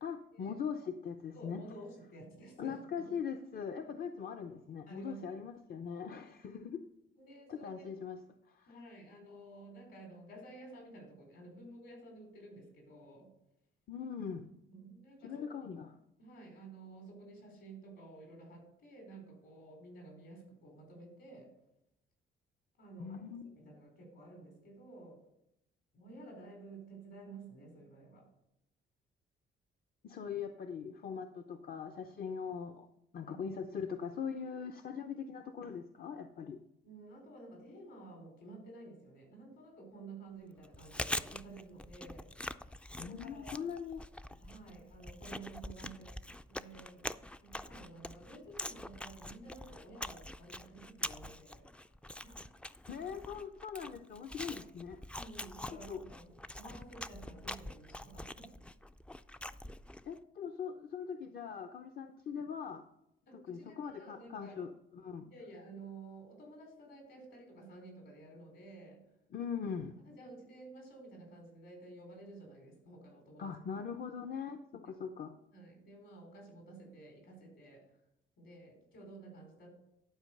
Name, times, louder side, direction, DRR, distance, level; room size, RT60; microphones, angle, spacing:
voice 1, 0.0-1.6 2.6-6.8 7.5-8.2 8.5-8.7 13.9-14.5 15.2-15.9 23.0-23.4 30.0-32.9 33.1-36.6 43.0-44.0 52.9-55.0 55.9-56.0 60.0-62.8 63.3-65.3 69.3-70.0 73.4-75.3, left 6 dB, 50° left, 7 dB, 0.7 m, -41 dB
voice 2, 1.3-3.1 3.8-4.0 4.9-5.4 7.2-7.9 8.7-13.3 14.7-15.7 16.2-21.6 22.8-25.2 25.9-28.3 33.3-33.5 36.8-42.4 42.9-43.7 44.4-46.2 46.5-51.7 52.2-52.6 54.4-54.6 55.1-58.5 63.3-64.7 65.3-69.1 70.0-73.6 74.8-74.9 75.5-77.9 78.4-79.8, right 2 dB, 70° left, 1 dB, 4.4 m, -52 dB
Chewing mastication, 40.6-60.1, left 1 dB, 5° left, 0.3 m, -44 dB
11.5 x 4.7 x 6.6 m, 0.83 s
cardioid pair, 90°, 20 cm